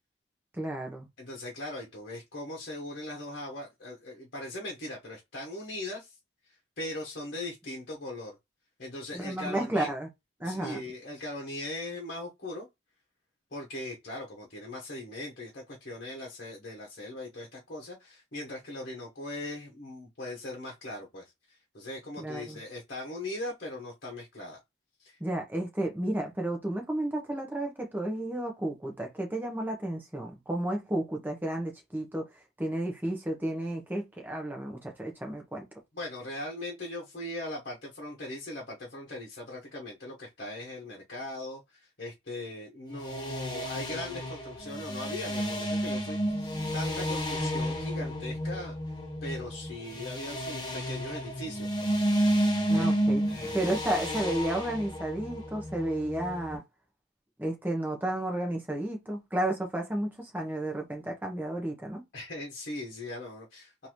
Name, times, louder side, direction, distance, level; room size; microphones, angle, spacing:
voice 1, 0.5-1.1 9.1-10.1 10.4-10.8 22.2-22.6 25.2-32.3 32.6-35.7 52.7-53.2 53.5-56.6 57.4-62.0, right 1 dB, 10° right, 0.8 m, -32 dB
voice 2, 1.2-6.2 6.8-8.4 8.8-9.9 10.4-12.7 13.5-24.6 25.0-25.2 35.9-48.9 49.2-52.0 52.7-52.9 53.3-53.7 62.1-63.9, left 1 dB, 45° left, 1.0 m, -40 dB
sound 1, 42.9-56.6, equal, 20° left, 0.8 m, -31 dB
3.8 x 2.6 x 3.1 m
head